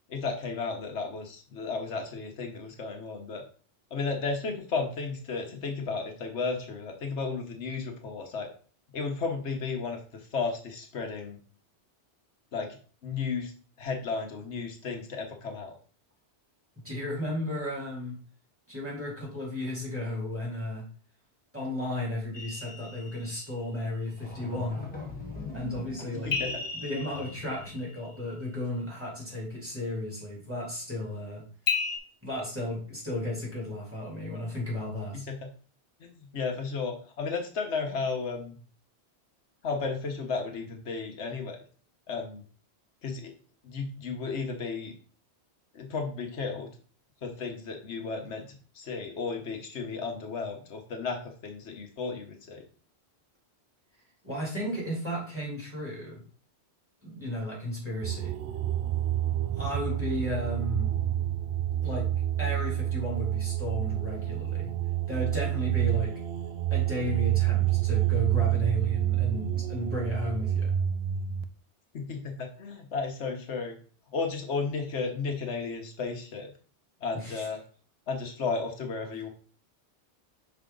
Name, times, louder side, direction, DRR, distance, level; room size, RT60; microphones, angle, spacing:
voice 1, 0.1-3.4 3.9-8.5 8.9-11.4 12.5-12.8 13.0-13.5 13.8-15.7 26.3-26.6 35.1-35.4 36.0-38.6 39.6-41.6 42.1-42.4 43.0-43.3 43.6-44.9 45.7-46.7 47.2-48.5 48.7-52.6 71.9-73.8 74.1-76.5 77.0-77.6 78.1-79.3, left 4 dB, 90° left, 3 dB, 1.4 m, -33 dB
voice 2, 16.8-18.2 18.7-20.8 21.5-24.8 25.5-26.4 26.7-31.4 32.2-35.3 54.2-56.2 57.0-58.4 59.5-60.9 61.8-62.1 62.4-64.7 65.1-66.1 66.7-70.7 77.1-77.5, left 1 dB, 10° right, -4 dB, 3.1 m, -34 dB
sound 1, 22.3-23.7 26.3-28.3 31.7-32.0, left 5 dB, 65° left, 1.3 m, -34 dB
sound 2, 23.7-23.8 24.1-27.8, left 2 dB, 10° left, 1.5 m, -42 dB
sound 3, 58.0-71.4, right 13 dB, 75° right, 0.8 m, -28 dB
5.7 x 4.8 x 3.8 m, 0.41 s
omnidirectional pair, 1.1 m